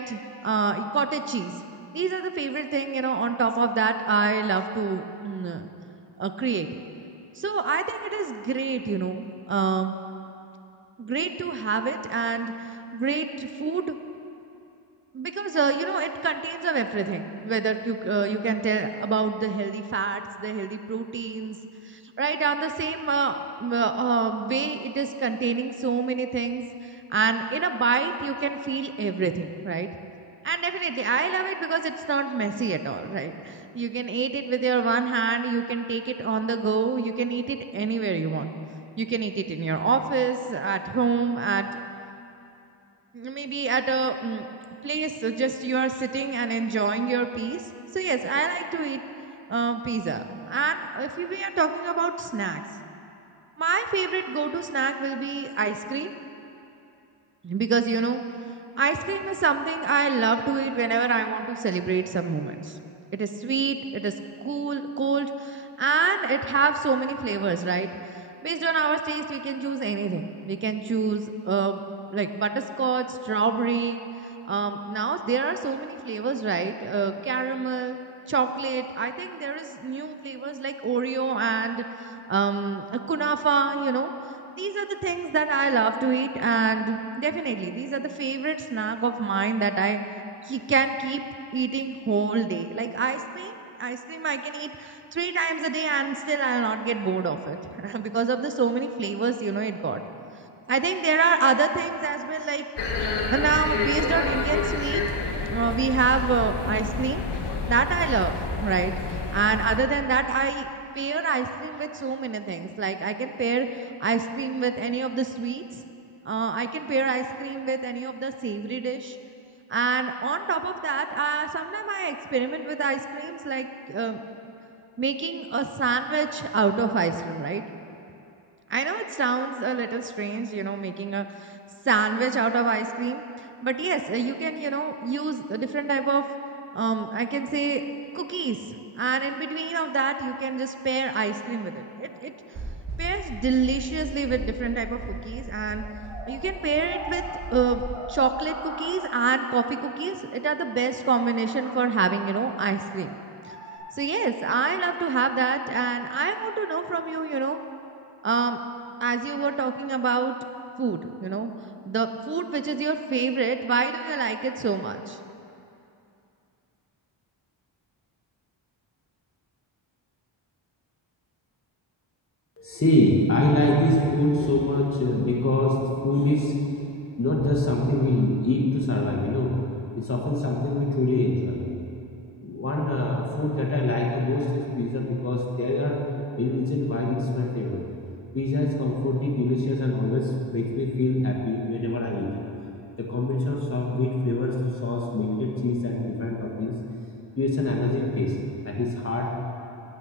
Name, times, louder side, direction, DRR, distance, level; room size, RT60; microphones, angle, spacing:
voice 1, 0.0-1.5 1.9-5.7 6.2-6.7 7.4-9.9 11.0-14.0 15.1-21.6 21.9-26.6 27.1-29.9 30.4-38.5 39.0-41.7 43.1-44.5 44.8-47.6 47.9-49.0 49.5-52.6 53.6-56.1 57.4-58.2 58.8-62.8 63.1-64.1 64.4-71.8 72.1-74.0 74.5-78.0 78.3-81.8 82.3-84.1 84.6-90.0 90.5-91.2 91.5-100.0 100.7-102.6 103.3-105.0 105.5-107.2 107.7-110.7 110.9-115.8 116.3-119.2 119.7-124.2 125.0-127.6 128.7-131.5 131.9-133.2 133.6-136.2 136.7-137.8 138.1-138.6 139.0-142.3 143.0-145.8 146.3-147.2 147.5-147.8 148.1-153.2 153.4-153.6 154.0-157.6 158.2-158.6 159.0-160.4 160.8-161.5 161.9-165.2, right 5 dB, 25° right, 10 dB, 0.4 m, -26 dB
sound 1, 102.8-109.8, left 4 dB, 55° left, 1.1 m, -28 dB
sound 2, 141.8-145.4 145.7-150.2 150.7-150.8 151.0-153.8, right 1 dB, 85° right, 1.7 m, -41 dB
sound 3, 142.5-147.8, right 3 dB, 65° right, 2.2 m, -36 dB
voice 2, 172.6-176.8 177.2-179.6 180.0-181.6 182.4-186.0 186.4-187.9 188.3-192.4 193.0-196.8 197.4-199.4, left 1 dB, 25° left, 0 dB, 1.5 m, -24 dB
9.1 x 5.8 x 8.2 m, 2.7 s
wide cardioid pair, 105°, 48 cm